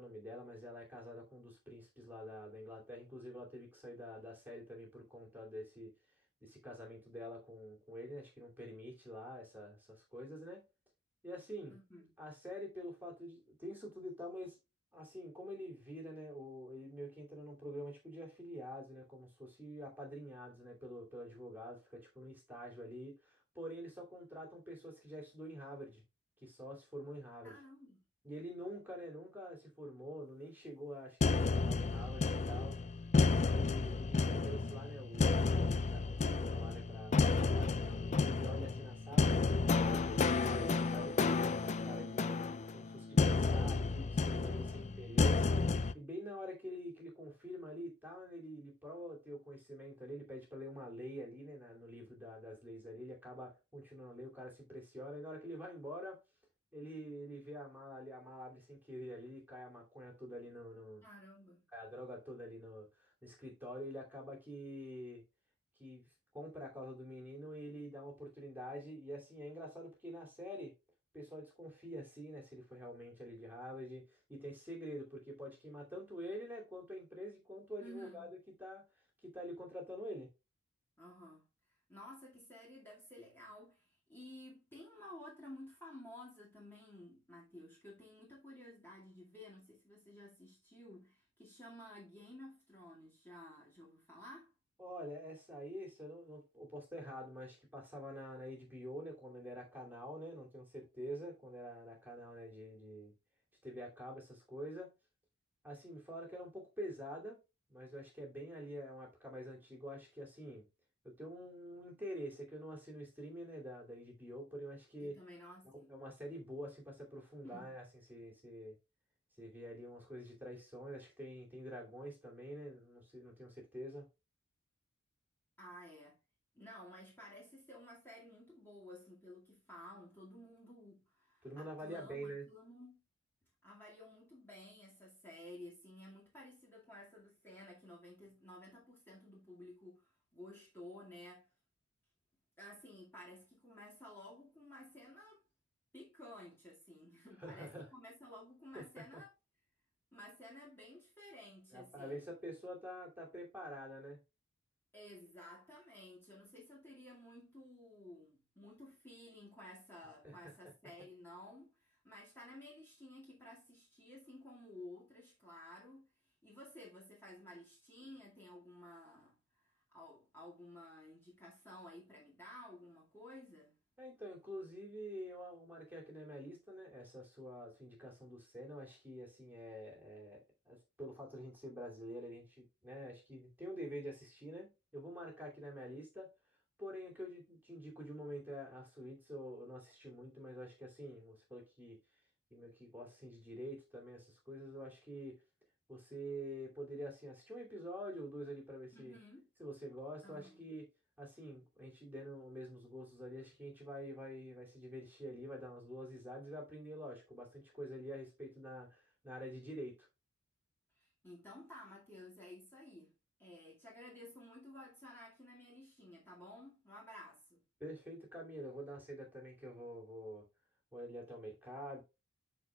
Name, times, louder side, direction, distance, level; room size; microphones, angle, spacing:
voice 1, 0.0-5.9 6.4-10.7 11.2-11.8 12.2-14.6 14.9-26.0 26.4-27.6 28.2-32.8 33.3-41.2 41.6-45.6 45.9-56.2 56.7-61.1 61.7-65.2 65.8-66.1 66.3-70.7 71.1-78.9 79.2-80.3 94.8-103.1 103.6-104.9 105.6-107.4 107.7-110.7 111.0-115.2 115.7-117.8 118.1-118.8 119.4-124.1 131.4-132.5 147.4-147.9 148.7-149.2 151.7-154.2 160.2-160.5 174.0-186.3 186.8-192.0 192.5-195.4 195.9-199.2 199.6-200.9 201.2-210.1 217.8-220.5 220.9-222.0, equal, 10° right, 2.6 m, -47 dB
voice 2, 11.7-12.1 27.4-28.0 44.5-45.2 52.1-52.2 61.0-61.7 77.8-78.3 81.0-81.5 81.9-94.5 115.0-115.9 117.4-117.8 125.6-126.2 126.5-133.0 133.6-141.5 142.6-145.4 145.9-149.3 150.1-152.2 154.9-166.1 166.4-173.8 198.9-199.5 200.2-200.7 211.0-213.1 213.4-217.6, left 1 dB, 10° left, 2.1 m, -54 dB
sound 1, 31.2-45.9, left 4 dB, 35° left, 0.4 m, -32 dB
13.0 x 4.5 x 2.3 m
head